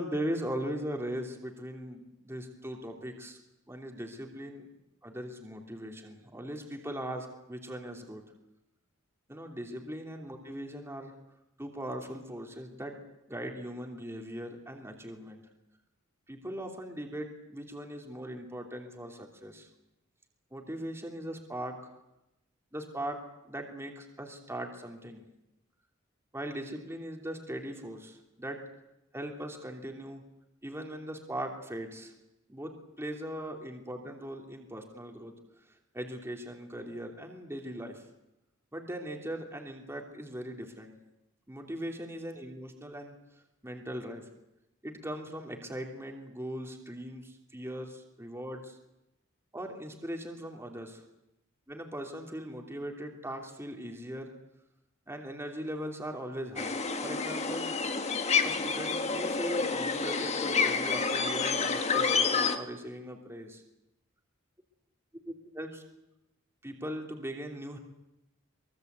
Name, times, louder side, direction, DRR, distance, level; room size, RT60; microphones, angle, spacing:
voice 1, 0.0-3.4 3.7-4.7 5.0-8.2 9.3-11.1 11.6-13.0 13.3-15.4 16.3-19.7 20.5-21.9 22.7-23.2 23.4-25.2 26.3-28.6 29.1-30.2 30.6-32.1 32.5-32.7 33.0-35.3 35.9-38.0 38.7-40.9 41.5-43.1 43.6-44.3 44.8-48.8 49.5-51.0 51.7-54.3 55.1-57.7 58.4-63.6 65.2-65.8 66.6-67.8, equal, 10° right, 2 dB, 2.9 m, -39 dB
sound 1, 56.6-62.6, left 5 dB, 30° left, 1.7 m, -29 dB
24.0 x 22.5 x 8.2 m, 0.88 s
head